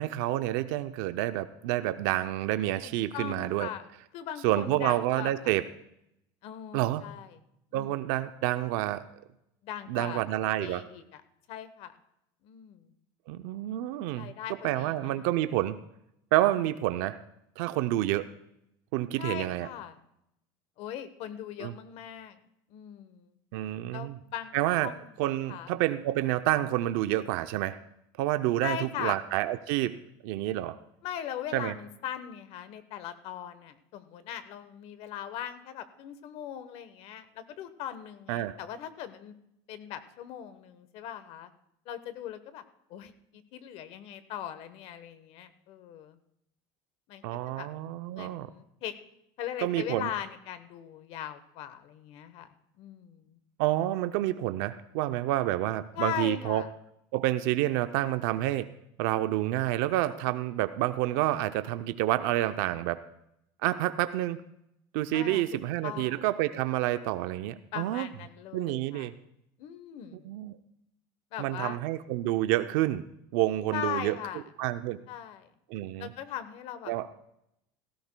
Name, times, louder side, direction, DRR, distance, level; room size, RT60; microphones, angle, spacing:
voice 1, 0.0-3.7 4.4-5.6 6.7-7.0 7.7-9.0 9.9-10.9 13.3-14.3 14.6-15.8 16.3-17.2 17.6-18.3 18.9-19.7 21.6-21.7 23.5-24.2 24.5-24.9 25.2-27.8 28.2-30.8 31.5-31.7 38.3-38.6 47.2-48.5 49.6-50.1 53.6-56.6 57.1-58.7 59.0-63.0 63.6-64.4 64.9-68.1 68.5-69.1 70.2-70.6 71.4-73.1 73.3-74.2 74.6-75.0 75.7-76.1 76.9-77.1, right 15 dB, 75° right, 11 dB, 0.5 m, -28 dB
voice 2, 3.1-3.8 4.1-5.3 6.4-7.4 7.7-8.0 9.6-10.3 10.6-11.2 11.5-11.9 12.4-12.9 14.1-15.3 19.2-20.0 20.8-22.4 22.7-23.4 23.9-25.1 25.5-25.7 28.6-29.2 31.0-39.3 39.7-41.5 41.9-42.6 42.9-46.2 47.1-47.2 47.6-47.7 48.2-48.9 49.4-52.5 52.8-53.4 55.9-56.7 65.1-65.4 65.8-66.2 67.7-69.1 69.6-70.3 71.3-71.8 73.7-74.5 75.1-75.5 76.0-76.9, left 10 dB, 55° left, 12 dB, 1.0 m, -39 dB
17.5 x 16.0 x 2.2 m, 0.80 s
cardioid pair, 150°, 12 cm